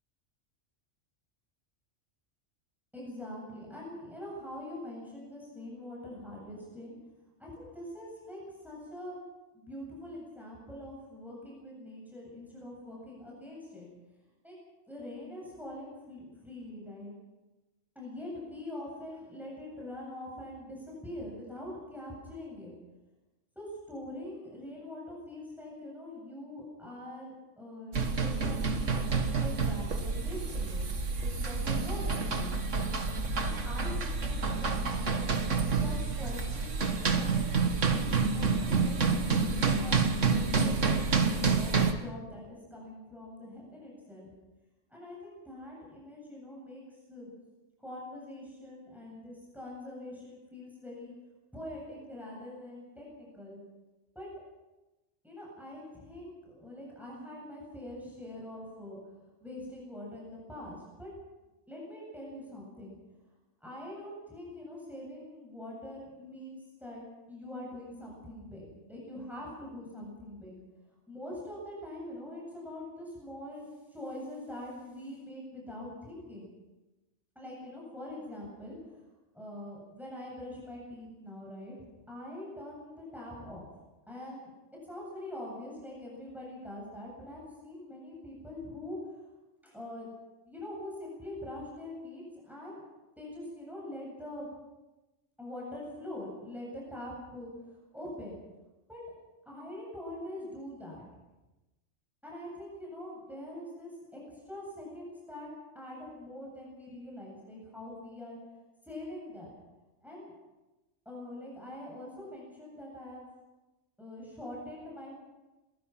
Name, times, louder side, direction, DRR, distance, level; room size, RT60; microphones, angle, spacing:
voice 1, 2.9-6.9 7.4-9.2 9.5-13.9 14.4-14.6 14.9-17.1 17.9-22.7 23.5-30.8 31.2-32.5 33.4-36.7 37.1-44.3 44.9-47.3 47.8-51.1 51.5-53.6 54.1-54.3 55.2-59.0 59.4-61.1 61.7-63.0 63.6-70.6 71.1-76.5 77.3-79.1 79.3-84.5 84.8-89.3 89.6-90.1 90.5-92.8 93.2-94.5 95.4-98.4 98.9-99.0 99.4-101.1 102.2-105.5 105.7-108.4 108.8-109.5 110.0-110.3 111.0-113.3 114.0-115.1, left 1 dB, ahead, -3 dB, 8.0 m, -44 dB
sound 1, 27.9-41.9, right 4 dB, 75° right, 2.1 m, -28 dB
22.0 x 21.5 x 6.1 m, 1.1 s
omnidirectional pair, 1.3 m